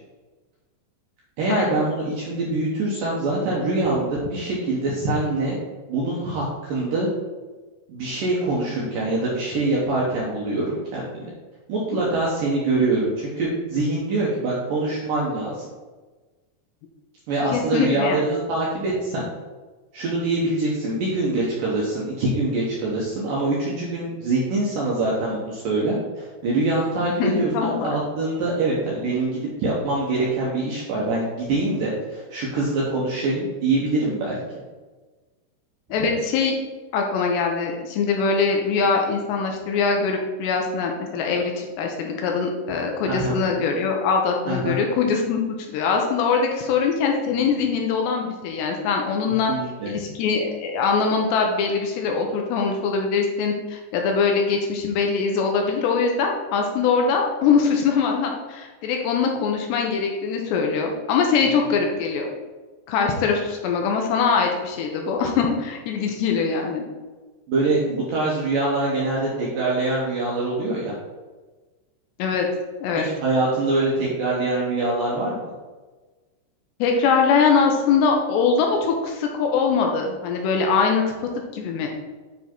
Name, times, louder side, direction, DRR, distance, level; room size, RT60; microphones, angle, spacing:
voice 1, 1.4-5.5 5.9-7.1 7.9-11.3 11.7-15.6 17.3-19.2 19.9-34.4 43.1-43.4 44.5-44.8 49.5-49.9 67.5-70.9 73.0-75.4, right 2 dB, 70° right, -5 dB, 2.1 m, -24 dB
voice 2, 17.5-18.2 27.2-28.0 35.9-36.6 36.9-45.4 45.7-49.5 49.8-62.3 62.9-66.8 72.2-72.5 72.8-73.1 76.8-81.0 81.5-82.0, left 5 dB, 80° left, 2 dB, 2.8 m, -22 dB
9.5 x 3.6 x 4.4 m, 1.3 s
omnidirectional pair, 5.3 m